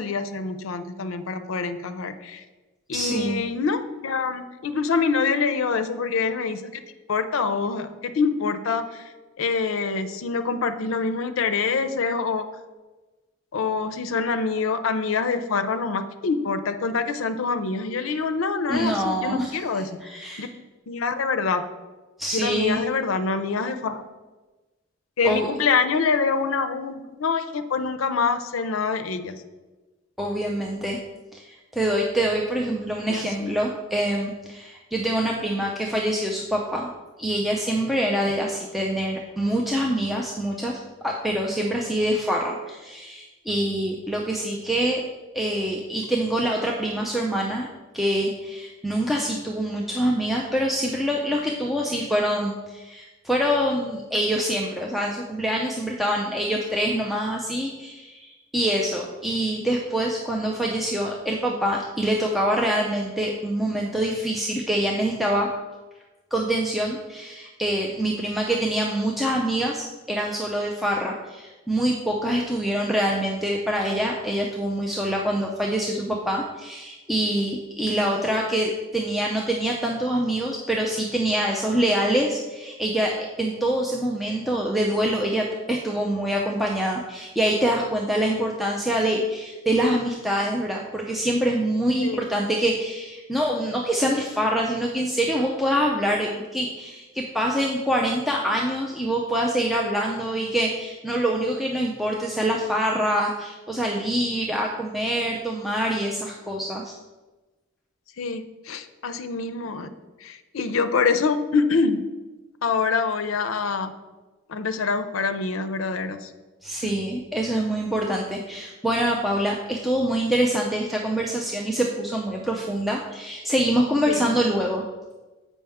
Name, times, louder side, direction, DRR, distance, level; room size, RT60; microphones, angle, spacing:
voice 1, 0.0-2.4 2.9-6.8 7.1-9.0 9.4-12.5 13.5-19.9 20.4-20.5 20.9-21.6 22.3-24.0 25.2-29.4 33.1-33.5 92.0-92.2 108.2-109.9 110.2-112.0 112.6-113.9 114.5-116.3 116.8-116.9 124.1-124.3, left 5 dB, 85° left, 9 dB, 0.5 m, -25 dB
voice 2, 2.9-3.4 18.7-20.5 22.2-22.8 25.2-25.5 30.2-31.0 31.3-36.9 37.2-45.0 45.3-47.7 47.9-65.5 66.3-106.9 116.6-124.9, right 1 dB, ahead, -2 dB, 0.4 m, -25 dB
7.6 x 5.3 x 3.5 m, 1.2 s
head